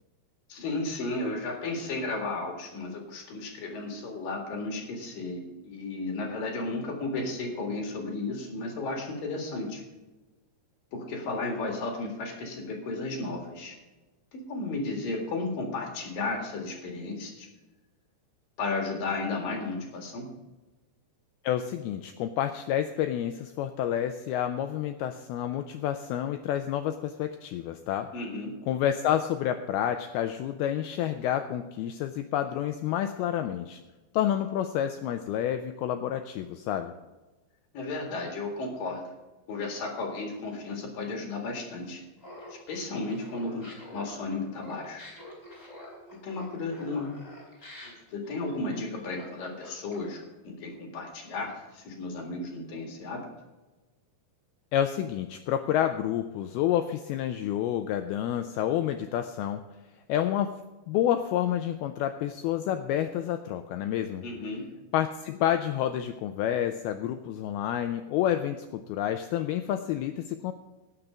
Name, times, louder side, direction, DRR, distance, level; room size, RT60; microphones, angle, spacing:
voice 1, 0.5-9.8 10.9-13.8 14.3-17.5 18.6-20.3 28.1-28.5 37.7-39.0 39.5-42.0 42.5-45.1 46.2-47.1 47.8-50.2 50.4-53.3 64.2-64.6, left 3 dB, 55° left, 2 dB, 3.4 m, -34 dB
voice 2, 21.4-28.1 28.7-33.8 34.1-36.9 54.7-59.6 60.1-60.6 60.9-64.3 64.9-70.5, left 11 dB, 85° left, 8 dB, 2.2 m, -29 dB
Laughter, 42.2-50.2, left 1 dB, 20° left, 4.0 m, -47 dB
18.0 x 6.8 x 5.0 m, 1.1 s
omnidirectional pair, 5.1 m